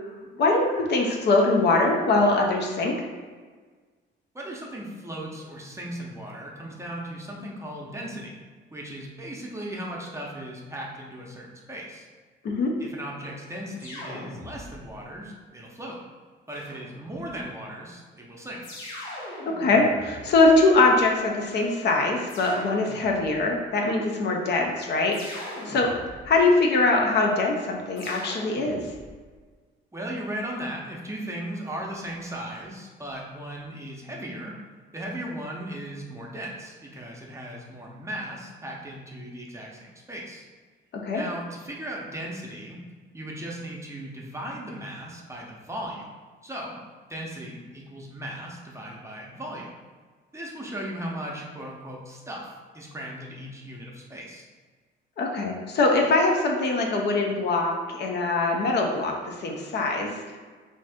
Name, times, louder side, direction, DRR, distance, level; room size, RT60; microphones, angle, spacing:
voice 1, 0.4-3.1 12.4-12.8 19.5-25.2 25.7-25.9 26.2-28.8 40.9-41.2 55.2-60.1, left 2 dB, 60° left, 1 dB, 0.5 m, -22 dB
voice 2, 4.3-8.4 8.7-12.1 12.8-16.0 16.5-18.6 29.9-34.5 34.9-40.4 41.1-42.8 43.1-46.1 46.4-46.8 47.1-49.7 50.3-54.5, right 1 dB, 15° right, -2 dB, 0.6 m, -37 dB
sound 1, 13.8-15.0 16.5-17.4 18.6-20.9 22.3-23.4 25.1-26.5 28.0-29.2, left 1 dB, 90° left, 0.9 m, -41 dB
2.6 x 2.4 x 3.4 m, 1.5 s
cardioid pair, 90°, 20 cm